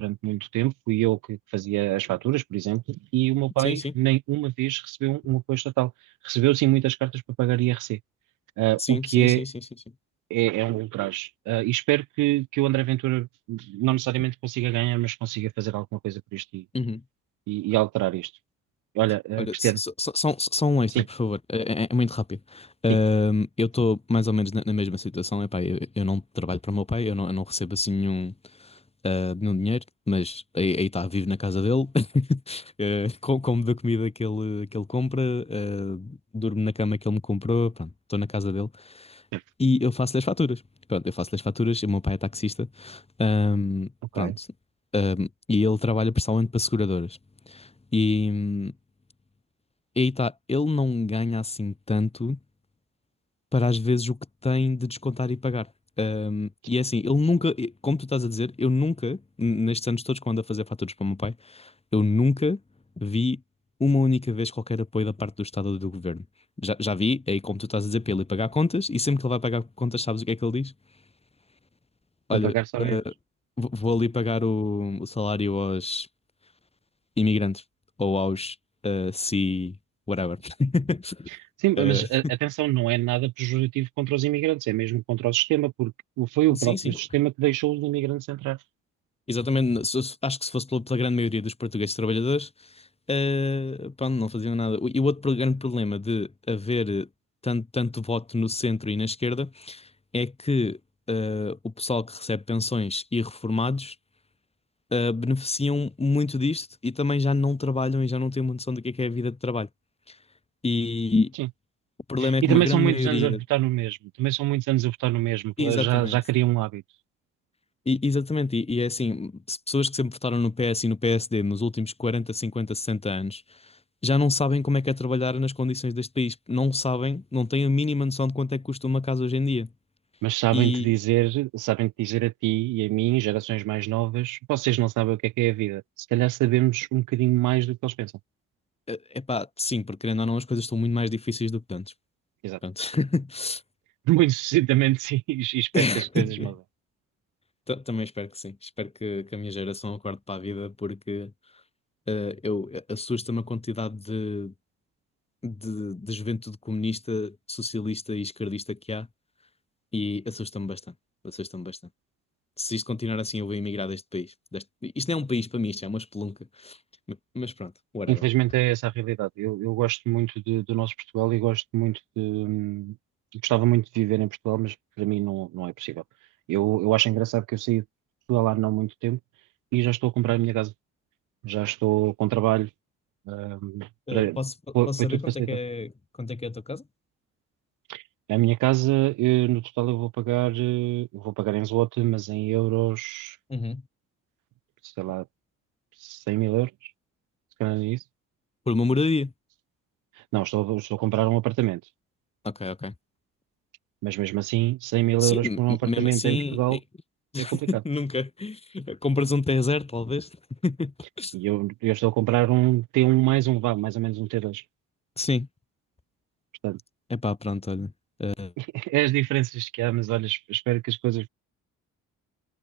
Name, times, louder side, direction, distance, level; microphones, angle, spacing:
voice 1, 0.0-5.9 6.2-8.0 8.6-9.4 10.3-16.6 17.5-18.3 18.9-19.8 20.9-21.0 39.3-39.4 44.1-44.4 72.3-73.0 81.6-88.6 111.4-111.5 112.2-116.8 130.2-135.8 136.1-138.1 142.4-142.6 144.1-146.5 168.1-173.0 173.3-176.0 176.5-177.8 178.3-179.2 179.7-180.7 181.4-182.7 183.3-184.4 184.7-185.6 187.9-188.0 188.3-193.4 195.0-195.2 196.0-196.9 197.6-198.0 200.3-201.8 204.0-206.8 207.4-207.8 211.3-214.6 216.6-216.8 218.6-221.3, right 18 dB, 90° right, 0.9 m, -25 dB
voice 2, 8.8-9.5 16.7-17.0 19.4-28.3 28.6-28.8 29.0-39.2 39.6-40.6 40.9-44.5 44.9-47.2 47.5-48.7 50.0-52.4 53.5-55.7 56.0-62.6 63.0-63.4 63.8-66.2 66.6-70.7 72.3-73.0 73.6-76.1 77.2-77.6 78.0-78.5 78.8-79.7 80.1-81.3 81.8-82.0 86.5-87.0 89.3-92.5 93.1-97.1 97.4-99.9 100.1-100.8 101.1-103.9 104.9-109.7 110.1-110.2 110.6-111.3 112.1-113.4 115.6-116.2 117.9-123.4 124.0-129.7 130.5-130.9 138.9-141.8 142.6-143.6 145.7-146.5 147.7-151.3 152.1-154.5 155.4-159.1 159.9-160.8 161.2-161.8 162.6-166.8 167.1-168.2 184.1-184.5 184.9-185.9 186.2-186.8 193.5-193.8 198.7-199.3 202.4-202.9 205.2-206.8 207.3-210.3 210.6-211.3 215.2-215.5 217.1-217.9 218.2-218.5, left 3 dB, 20° left, 2.8 m, -27 dB
cardioid pair, 90°, 30 cm